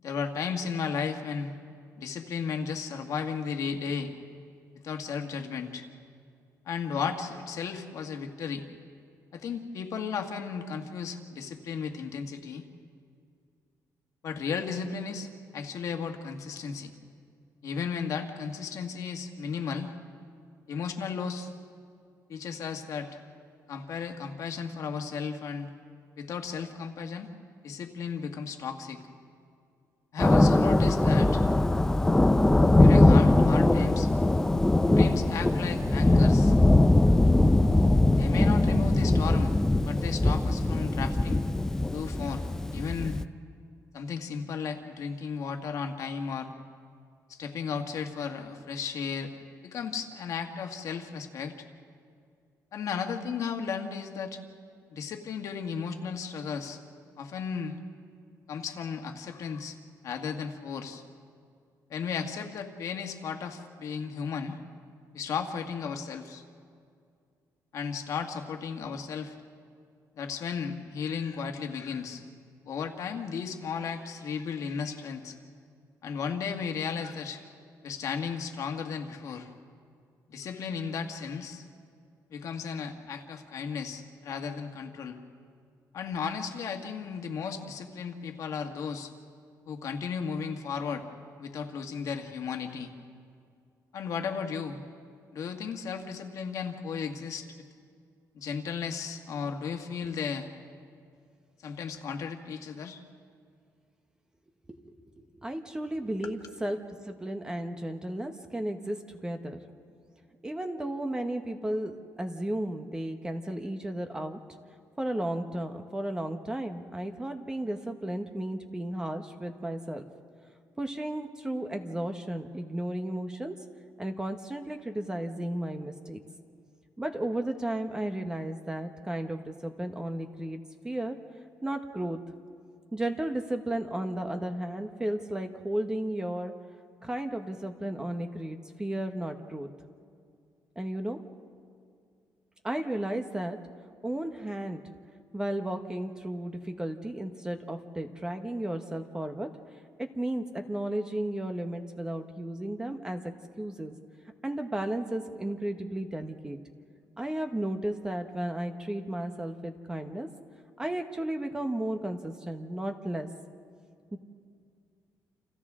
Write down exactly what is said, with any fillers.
There were times in my life when discipline meant just surviving the day day without self judgment, and what itself was a victory. I think people often confuse discipline with intensity, but real discipline is actually about consistency. Even when that consistency is minimal, emotional loss teaches us that compare, compassion for ourselves, and without self compassion, discipline becomes toxic. I have also noticed that during hard, hard times, routines act like anchors. They may not remove the storm, but they stop us from drafting too far. Even something simple like drinking water on time or stepping outside for fresh air becomes an act of self respect. And another thing I've learned is that discipline during emotional struggles often comes from acceptance rather than force. When we accept that pain is part of being human, we stop fighting ourselves and start supporting ourselves. That's when healing quietly begins. Over time, these small acts rebuild inner strength, and one day we realize that we're standing stronger than before. Discipline, in that sense, becomes an uh, act of kindness rather than control. And honestly, I think the most disciplined people are those who continue moving forward without losing their humanity. And what about you? Do you think self discipline can coexist with gentleness, or do you feel they sometimes contradict each other? I truly believe self discipline and gentleness can exist together. Even though many people assume they cancel each other out for a long term for a long time, I thought being disciplined meant being harsh with myself, pushing through exhaustion, ignoring emotions, and constantly criticizing my mistakes. But over the time I realized that kind of discipline only creates fear, not growth. Gentle discipline, on the other hand, feels like holding your kind of discipline only creates fear, not growth. And you know, I realized that own hand while walking through difficulty instead of d- dragging yourself forward. It means acknowledging your limits without using them as excuses, and the balance is incredibly delicate. I have noticed that when I treat myself with kindness, I actually become more consistent, not less.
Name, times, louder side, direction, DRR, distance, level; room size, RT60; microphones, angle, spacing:
voice 1, 0.0-1.6 2.0-4.1 4.8-5.9 6.7-8.6 9.3-12.7 14.2-16.9 17.6-19.9 20.7-21.5 22.3-23.2 23.7-25.7 26.2-27.3 27.6-29.0 30.1-31.4 32.8-34.1 34.8-36.6 38.2-39.5 39.8-41.5 41.9-42.4 42.7-43.2 43.9-46.5 47.3-49.3 49.6-51.6 52.7-54.4 54.9-56.8 57.2-57.8 58.5-59.8 60.0-61.0 61.9-64.6 65.1-66.4 67.7-69.4 70.2-72.2 72.7-75.4 76.0-77.4 77.8-79.5 80.3-81.6 82.3-85.2 85.9-89.1 89.7-91.1 91.4-92.9 93.9-94.8 95.3-97.5 98.4-100.5 101.6-103.0 106.2-106.4, left 6 dB, 60° left, 4 dB, 1.7 m, -34 dB
Thunder, 30.2-43.2, left 2 dB, 10° left, 0.5 m, -21 dB
voice 2, 104.7-106.8 107.1-109.6 110.4-114.4 115.0-120.0 120.8-123.6 124.0-126.2 127.0-131.2 131.6-132.2 132.9-136.5 137.0-139.7 140.8-141.2 142.6-143.6 144.0-144.8 145.3-149.5 150.0-153.2 153.6-154.0 154.4-156.6 157.2-160.3 160.8-163.3 164.1-164.2, right 1 dB, 10° right, 6 dB, 1.0 m, -34 dB
29.5 x 28.0 x 3.7 m, 2.3 s
cardioid pair, 155°, 6 cm